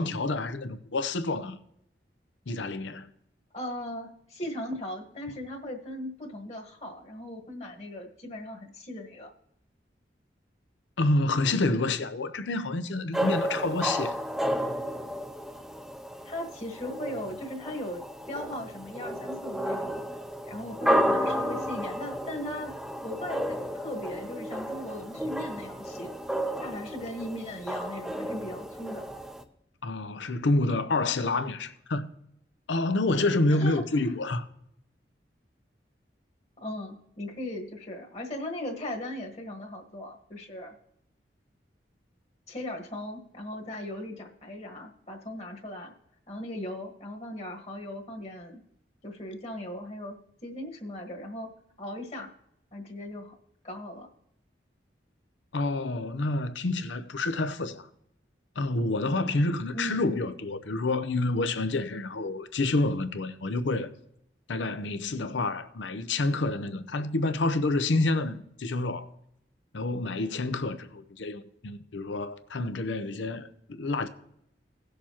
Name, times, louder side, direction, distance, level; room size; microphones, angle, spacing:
voice 1, 0.0-1.6 2.5-3.1 11.0-14.1 29.8-32.1 32.7-34.5 55.5-57.9 58.6-63.9 64.5-69.1 69.7-74.1, left 2 dB, 85° left, 0.7 m, -28 dB
voice 2, 3.5-9.3 16.2-18.0 18.3-20.0 20.5-22.7 23.0-26.1 26.6-29.1 33.5-34.1 36.6-40.8 42.5-45.9 46.3-48.6 49.0-51.5 51.8-52.3 52.7-53.3 53.6-54.1 59.7-60.2, left 1 dB, 35° left, 1.4 m, -38 dB
sound 1, 13.1-29.4, equal, ahead, 0.5 m, -32 dB
17.5 x 6.7 x 2.9 m
head